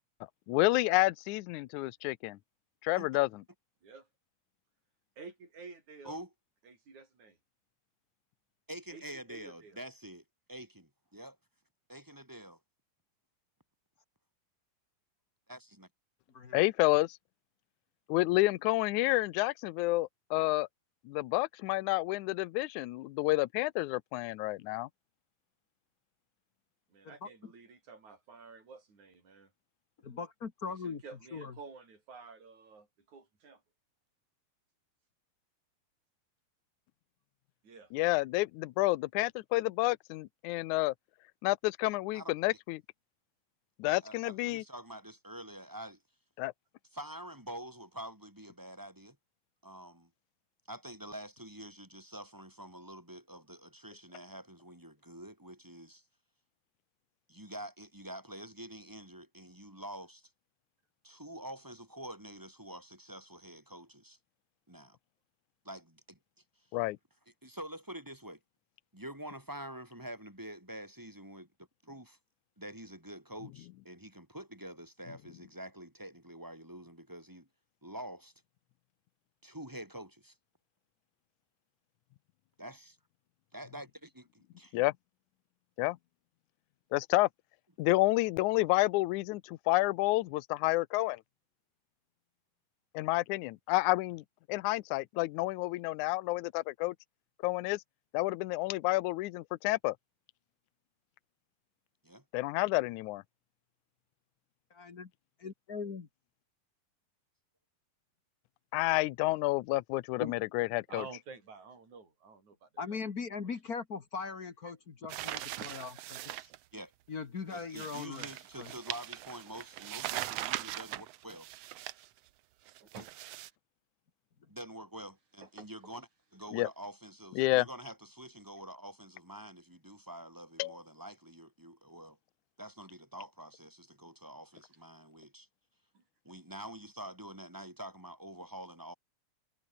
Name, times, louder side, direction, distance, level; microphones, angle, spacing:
voice 1, 0.5-2.4 2.8-3.3 16.5-17.2 18.1-20.7 21.1-24.9 37.9-40.9 41.4-42.8 43.8-44.6 46.4-46.5 66.7-67.0 84.7-84.9 85.8-86.0 86.9-87.3 87.8-91.2 92.9-94.2 94.5-97.0 97.4-97.8 98.1-100.0 102.3-103.2 108.7-111.1 126.5-126.7 127.4-127.7 130.6-130.7, left 20 dB, 75° left, 2.0 m, -29 dB
voice 2, 5.2-6.1 6.7-7.3 8.9-9.0 9.3-9.7 26.9-29.5 30.8-33.6 37.6-37.9 110.9-112.7 113.4-113.5 115.6-115.7 122.9-123.1 125.6-125.7, right 4 dB, 55° right, 8.0 m, -50 dB
voice 3, 8.7-10.2 10.5-11.4 11.9-12.6 15.5-15.9 42.1-42.3 43.8-46.0 46.9-49.2 49.6-50.1 50.7-56.0 57.3-60.3 61.0-64.2 64.7-65.0 65.6-66.2 67.4-68.4 68.9-71.5 71.8-72.2 72.6-77.5 77.8-78.3 79.4-80.3 82.6-83.0 83.5-84.8 102.0-102.2 116.7-116.9 117.5-121.5 124.5-132.2 132.6-135.5 136.2-138.9, right 1 dB, 5° right, 4.5 m, -46 dB
voice 4, 27.0-27.5 30.0-31.0 31.3-31.6 104.7-105.1 105.4-106.1 110.2-110.3 112.8-116.5 117.1-118.3 118.6-118.7, left 5 dB, 40° left, 1.3 m, -40 dB
sound 1, 115.1-116.6 117.5-122.1 122.7-123.5, right 14 dB, 75° right, 1.5 m, -40 dB
omnidirectional pair, 4.0 m